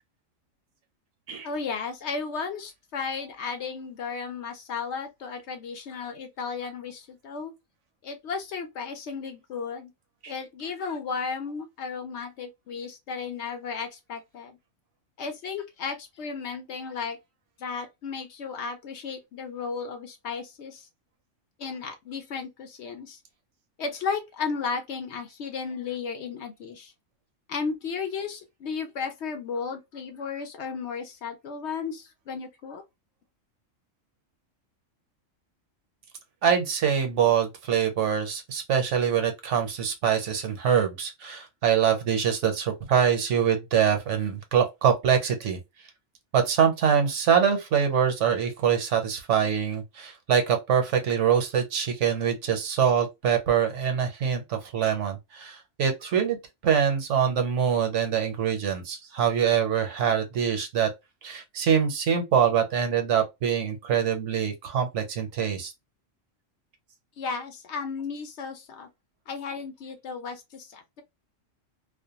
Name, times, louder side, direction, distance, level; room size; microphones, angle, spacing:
voice 1, 1.4-7.5 8.0-9.9 10.3-14.6 15.2-17.2 17.6-20.9 21.6-23.2 23.8-26.9 27.5-32.8 67.2-68.9 69.3-71.0, left 5 dB, 65° left, 0.8 m, -34 dB
voice 2, 36.4-45.6 46.3-60.9 61.2-65.7, right 8 dB, 70° right, 1.0 m, -24 dB
2.5 x 2.2 x 2.7 m
omnidirectional pair, 1.3 m